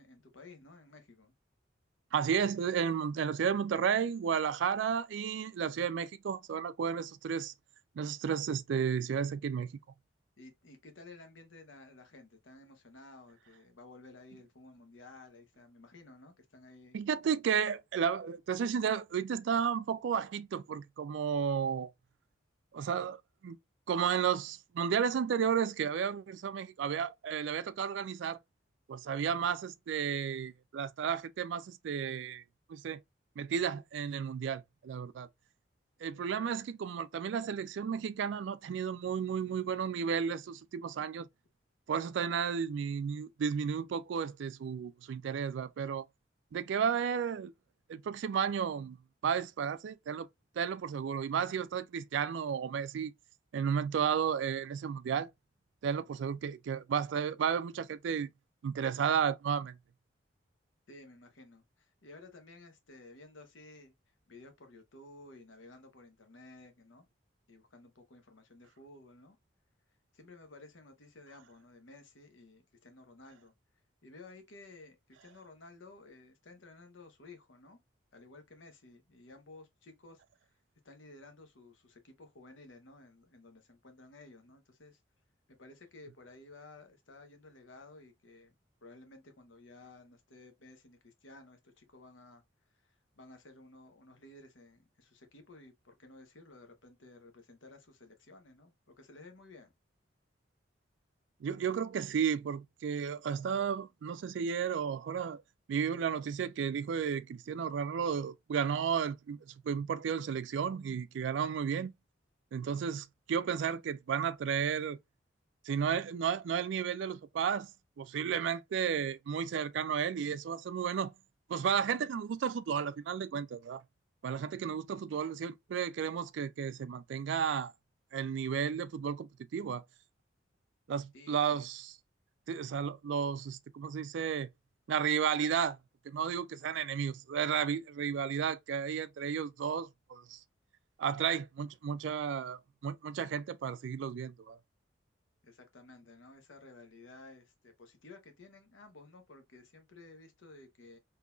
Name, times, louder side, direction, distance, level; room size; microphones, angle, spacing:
voice 1, 0.0-1.3 10.4-17.0 60.9-63.9 64.3-67.1 67.5-69.4 70.1-73.5 74.0-77.8 78.1-80.2 80.8-85.0 85.5-88.5 88.8-92.4 92.8-99.7 131.1-131.7 145.4-151.0, left 2 dB, 80° left, 0.9 m, -54 dB
voice 2, 2.1-7.5 8.0-9.7 16.9-21.9 22.7-23.6 23.9-28.4 28.9-32.4 32.7-33.0 33.4-35.3 36.0-41.3 41.9-46.1 46.5-47.5 47.9-49.0 49.2-50.3 50.6-53.1 53.5-55.3 55.8-58.3 58.6-59.8 101.4-105.4 105.7-109.4 109.6-111.9 112.5-115.0 115.7-117.7 118.0-121.1 121.5-123.8 124.2-127.7 128.1-129.8 130.9-131.9 132.5-134.5 134.9-135.8 136.1-140.4 141.0-144.6, right 7 dB, 70° right, 0.3 m, -33 dB
3.7 x 2.8 x 2.3 m
head